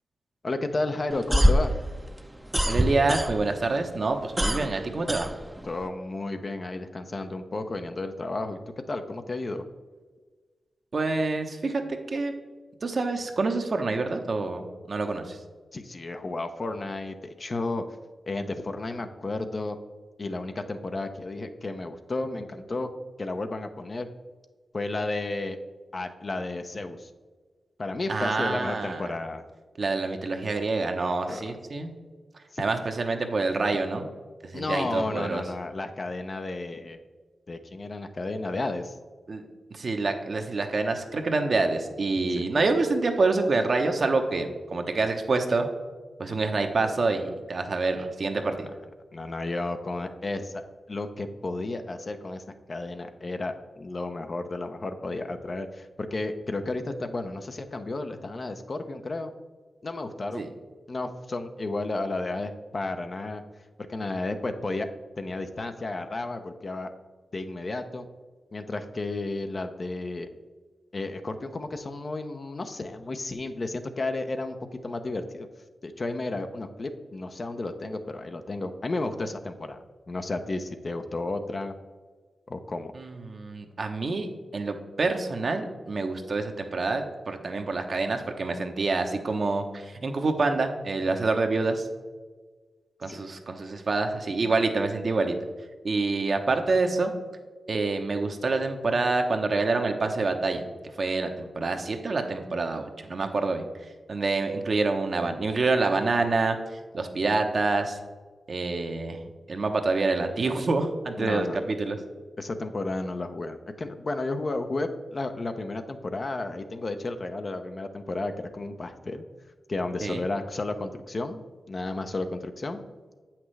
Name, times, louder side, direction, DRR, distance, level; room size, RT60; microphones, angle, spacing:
voice 1, 0.4-1.7 5.7-8.6 8.9-9.6 15.7-17.8 18.3-19.8 20.2-22.9 23.2-24.1 24.7-25.6 25.9-27.1 27.8-29.4 31.3-31.5 32.5-32.6 34.5-37.0 37.5-38.9 42.3-42.5 46.2-46.4 49.1-52.4 52.7-59.3 59.8-60.5 60.9-63.4 63.9-64.9 65.2-66.9 67.3-68.1 68.5-70.3 70.9-74.6 74.8-75.5 75.8-79.8 80.1-81.7 82.5-82.9 93.1-93.2 111.2-111.6 112.4-119.2 119.7-122.8, left 2 dB, 50° left, 7 dB, 0.7 m, -32 dB
sound 1, 1.1-3.7 4.0-5.9, equal, 15° right, 0.6 m, -24 dB
voice 2, 2.6-5.3 10.9-11.8 12.1-12.3 12.8-15.4 28.1-29.1 29.8-31.9 32.6-34.1 34.4-35.4 39.3-39.4 39.7-45.7 46.2-48.7 60.3-60.5 83.0-91.8 93.0-95.3 95.8-97.1 97.7-100.6 101.0-103.6 104.1-108.0 108.5-109.2 109.5-112.0 120.0-120.2, right 3 dB, 60° right, 5 dB, 0.8 m, -27 dB
7.8 x 5.9 x 3.2 m, 1.4 s
supercardioid pair, 40°, 0 cm